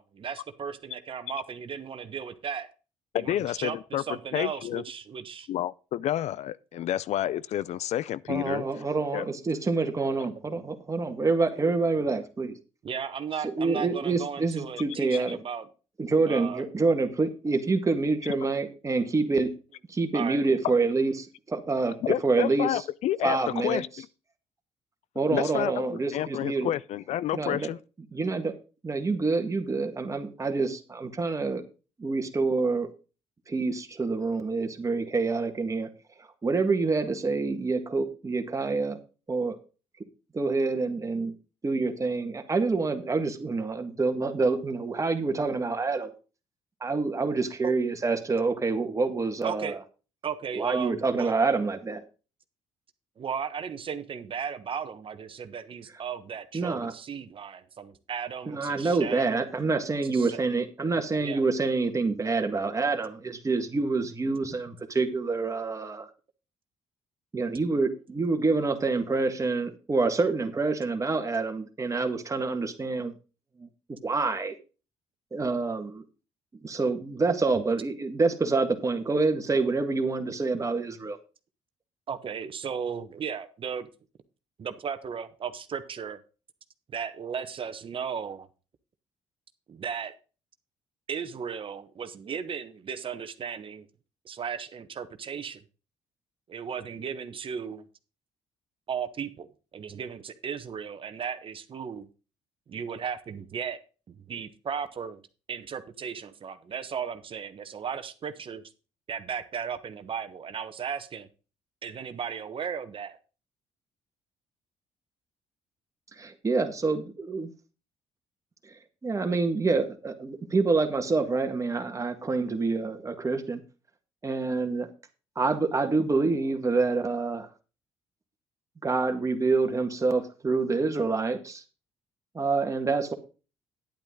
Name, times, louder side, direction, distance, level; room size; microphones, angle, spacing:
voice 1, 0.0-2.7 3.2-5.5 6.7-6.8 9.9-10.3 11.5-11.8 12.1-12.2 12.8-15.6 16.3-16.6 20.1-20.4 47.6-47.7 49.4-49.8 50.2-51.4 53.2-59.4 60.0-60.4 60.9-61.4 82.1-83.9 84.6-86.2 86.9-88.5 89.7-90.1 91.1-93.9 94.2-95.6 96.5-97.8 98.9-99.5 99.7-102.1 102.7-103.8 104.1-105.2 105.5-108.6 109.1-111.3 111.8-113.2, right 7 dB, 45° right, 1.2 m, -36 dB
voice 2, 3.1-4.0 4.3-4.8 5.5-8.6 9.1-9.2 20.6-20.7 22.0-24.1 25.3-27.8, left 12 dB, 65° left, 0.4 m, -29 dB
voice 3, 8.3-12.5 13.4-15.4 16.0-19.5 19.9-22.8 23.2-23.8 25.2-26.7 27.3-27.7 28.1-28.5 28.8-31.6 32.0-32.9 33.5-35.9 36.4-39.0 39.3-39.6 40.3-41.3 41.6-46.1 46.8-49.8 50.5-52.0 56.5-56.9 58.5-66.1 67.3-73.2 73.6-73.7 74.0-74.5 75.3-76.0 76.6-81.2 116.2-117.5 118.7-118.8 119.0-123.6 124.2-124.9 125.4-127.5 128.8-131.6 132.3-133.1, right 3 dB, 25° right, 1.8 m, -27 dB
10.5 x 8.9 x 3.8 m
cardioid pair, 90°, 12 cm